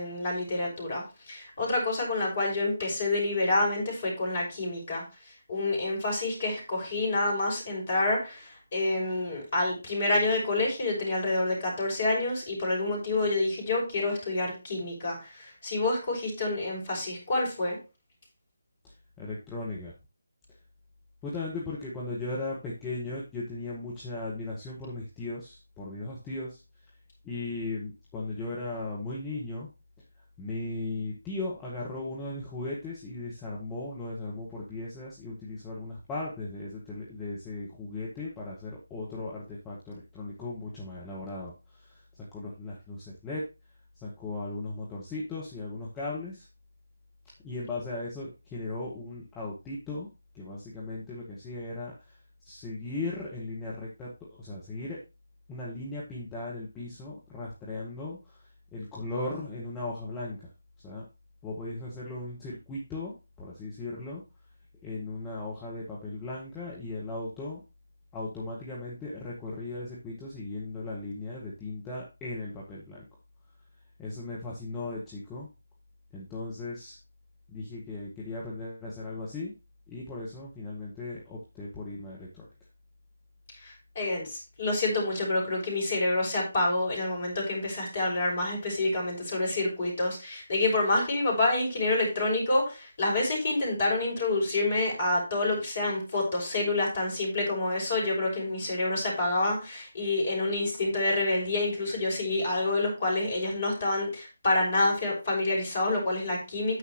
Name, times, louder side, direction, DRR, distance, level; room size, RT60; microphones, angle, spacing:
voice 1, 0.0-5.0 5.5-17.8 83.6-106.8, left 2 dB, 35° left, -1 dB, 6.0 m, -28 dB
voice 2, 19.2-19.9 21.2-25.5 25.8-26.5 27.3-29.7 30.4-41.5 42.3-43.0 43.2-43.4 44.0-46.3 47.5-50.1 50.4-51.9 52.5-54.1 54.4-55.0 55.5-58.2 58.7-60.4 60.8-61.0 61.4-63.1 63.4-64.2 64.8-67.6 68.1-73.0 74.0-75.5 76.1-77.0 77.5-79.5 79.9-82.2, left 2 dB, 10° left, -6 dB, 1.8 m, -37 dB
9.7 x 8.0 x 3.2 m, 0.28 s
figure-of-eight pair, 150°, 0 cm